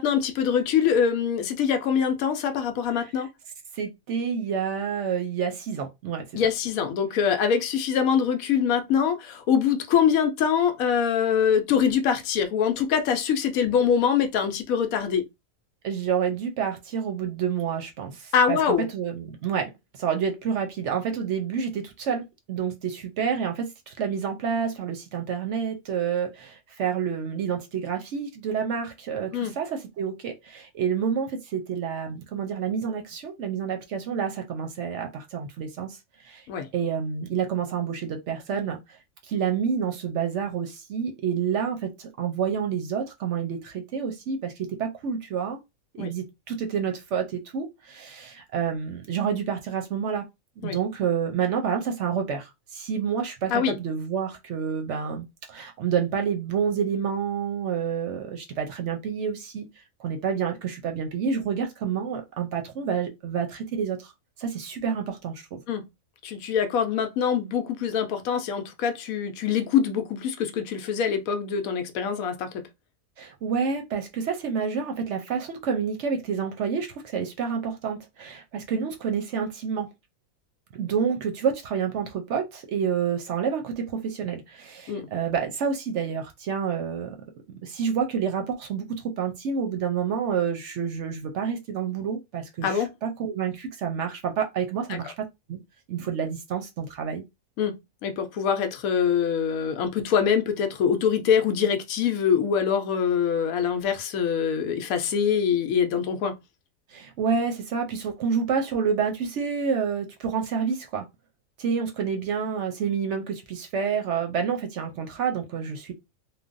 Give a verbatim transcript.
un petit peu de recul, hem, c'était il y a combien de temps ça par rapport à maintenant? C'était il y a, heu, il y a six ans. Ouais, c'est Il y a ça. six ans, donc heu, avec suffisamment de recul maintenant, au bout de combien de temps, heu, tu aurais dû partir? Ou en tout cas, tu as su que c'était le bon moment, mais tu as un petit peu retardé? J'aurais dû partir au bout de deux mois, je pense. Ah Parce qu'en waouh! fait, hem, ouais, ça aurait dû être plus rapide. En fait, au début, j'étais toute seule, donc c'était super et en fait, c'était toute la mise en place, faire le site internet, heu, faire le l'identité graphique de la marque, heu, tout Mmh. ça, ça c'était OK et le moment, en fait, c'était la comment dire? La mise en action, la mise en application, là, ça commençait à partir dans tous les sens Ouais. et hem, il a commencé à embaucher d'autres personnes, qu'il a mis dans ce bazar aussi et là, en fait, en voyant les autres, comment il les traitait aussi, parce qu'il était pas cool, tu vois? Il Oui. disait: «Tout était notre faute et tout». Hem, j'aurais dû partir à ce moment-là. Oui. Donc heu, maintenant, par exemple, ça, c'est un repère. Si moi, je suis pas Ah capable oui. de voir que, ben, on me donne pas les bons éléments, heu, j'étais pas très bien payée aussi, qu'on est pas bien que je suis pas bien payée, je regarde comment, heu, un patron va va traiter les autres. Ça, c'est super important, je trouve. Mmh. Tu tu y accordes maintenant beaucoup plus d'importance et en tout cas, tu tu l'écoutes beaucoup plus que ce que tu le faisais à l'époque de ton expérience dans la start-up? Ouais, parce que ça, c'est majeur. En fait, la façon de communiquer avec tes employés, je trouve que ça est super importante. Parce que nous, on se connaissait intimement. Donc, tu vois, tu travailles un peu entre potes et heu, ça enlève un côté professionnel. Mmh. Heu, bah, ça aussi d'ailleurs, tiens, heu, si je vois que les rapports sont beaucoup trop intimes, au bout d'un moment, heu, je je je veux pas rester dans le boulot parce que je Ah suis bon? pas convaincue que ça marche. Enfin, pas avec moi, ça marche D'accord. pas. Il me faut de la distance dans le travail. Mmh. Et pour pouvoir être, heu, un peu toi-même, peut-être autoritaire ou directive, heu, ou alors, heu, à l'inverse, heu, effacée et et être dans ton coin? Ouais, c'est ça, puis sur qu'on joue pas sur le: «Bah, tu sais, heu, tu peux rendre service, quoi. Tu sais, on se connaît bien, heu, c'est le minimum que tu puisses faire», heu, bah, non, en fait, il y a un contrat, donc heu, je suis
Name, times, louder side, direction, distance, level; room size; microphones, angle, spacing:
voice 1, 0.0-3.3 6.3-15.3 18.3-18.9 29.3-29.5 36.5-36.7 46.0-46.1 50.6-50.8 53.5-53.7 65.7-65.8 66.2-72.7 84.9-85.1 92.6-92.9 94.9-95.0 97.6-97.7 98.0-106.4, left 7 dB, 80° left, 1.0 m, -24 dB
voice 2, 3.7-6.5 15.8-18.6 18.9-19.7 20.0-36.0 36.2-36.4 36.7-38.8 39.2-45.6 45.9-50.2 50.6-59.7 60.0-64.1 64.4-65.6 73.2-79.9 80.7-87.1 87.6-95.6 95.9-97.2 106.9-111.0 111.6-115.9, right 7 dB, 65° right, 0.8 m, -28 dB
3.2 x 2.2 x 2.5 m
omnidirectional pair, 1.5 m